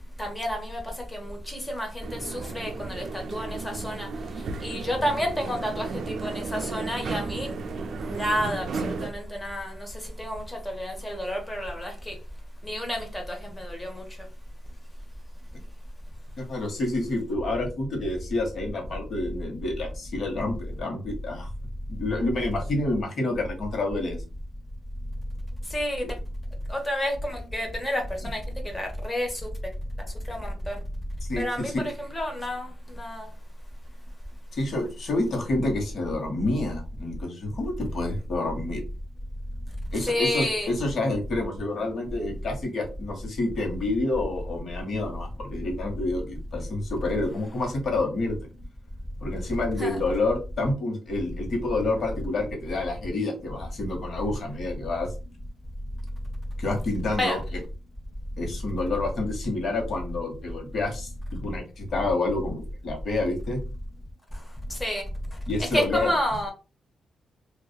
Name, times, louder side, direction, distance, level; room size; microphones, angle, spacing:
voice 1, 0.2-0.8 1.1-4.1 4.6-7.5 8.0-9.9 10.2-12.1 12.6-14.0 25.7-26.0 26.7-29.4 30.3-30.8 31.4-31.7 32.0-32.7 33.0-33.3 40.1-40.7 49.8-50.0 57.2-57.4 64.8-65.0 65.7-66.5, equal, 15° left, 1.0 m, -30 dB
sound 1, 2.0-9.1, right 4 dB, 65° right, 0.3 m, -34 dB
voice 2, 16.4-21.5 21.9-24.2 31.3-31.9 34.5-38.8 39.9-48.4 49.2-55.1 56.6-57.4 58.4-63.6 65.5-66.2, left 2 dB, 55° left, 1.0 m, -28 dB
2.6 x 2.3 x 2.2 m
cardioid pair, 90°, 0 cm